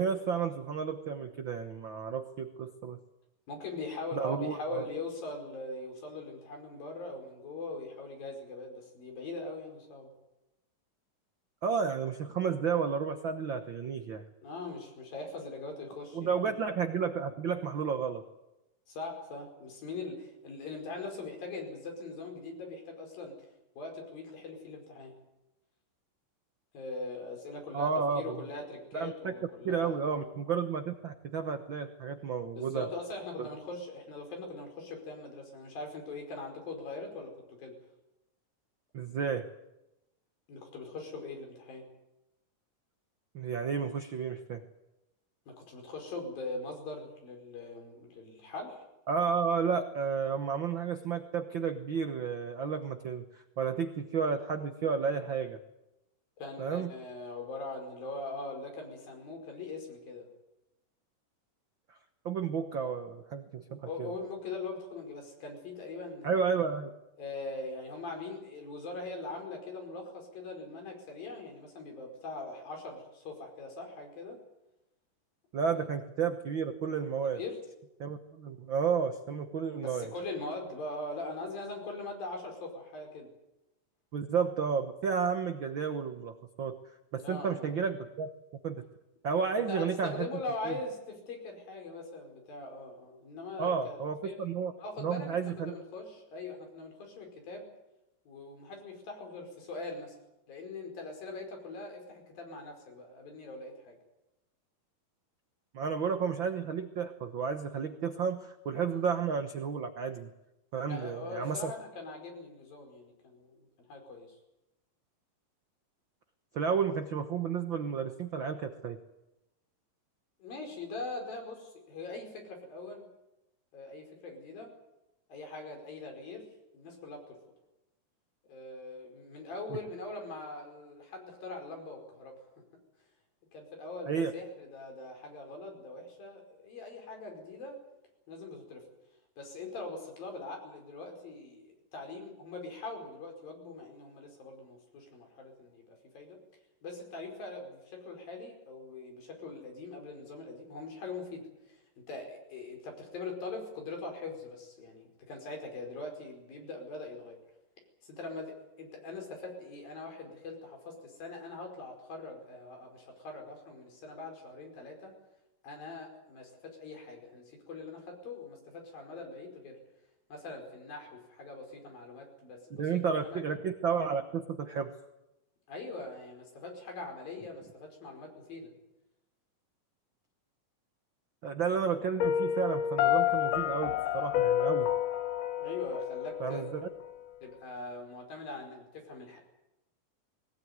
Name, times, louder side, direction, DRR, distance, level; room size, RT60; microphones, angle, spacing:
voice 1, 0.0-3.0 4.1-4.8 11.6-14.2 16.1-18.2 27.7-28.4 28.9-29.3 29.6-32.9 33.4-33.5 38.9-39.5 43.3-44.6 49.1-55.6 56.6-56.9 62.2-64.1 66.2-66.9 75.5-77.4 78.0-80.1 84.1-86.8 87.1-88.3 88.6-88.8 89.2-90.3 90.6-90.8 93.6-94.7 95.0-95.7 105.7-110.3 110.7-111.7 116.5-119.0 129.7-129.8 134.1-134.3 172.7-174.9 181.4-184.9 186.4-186.9, right 6 dB, 75° right, 8 dB, 1.1 m, -32 dB
voice 2, 3.5-10.1 14.4-16.5 18.9-23.4 23.8-25.1 26.7-30.3 32.5-37.8 40.5-41.9 45.5-48.8 56.4-60.3 63.9-66.4 67.2-74.4 75.7-75.9 77.3-77.6 79.8-83.3 87.2-87.7 89.7-94.4 94.8-97.7 98.3-100.1 100.5-104.0 108.9-109.1 110.8-114.4 120.4-123.0 123.7-124.7 125.3-126.5 126.7-127.2 128.5-132.4 133.5-137.8 138.3-138.8 139.4-141.6 141.9-146.4 146.8-151.4 151.7-157.4 158.1-165.1 165.6-169.8 170.3-173.4 175.7-178.7 185.6-186.6 187.4-189.4, left 3 dB, 90° left, 3 dB, 6.8 m, -42 dB
Piano, 182.2-187.1, left 12 dB, 75° left, 2.4 m, -29 dB
21.0 x 19.0 x 9.6 m, 0.93 s
omnidirectional pair, 4.0 m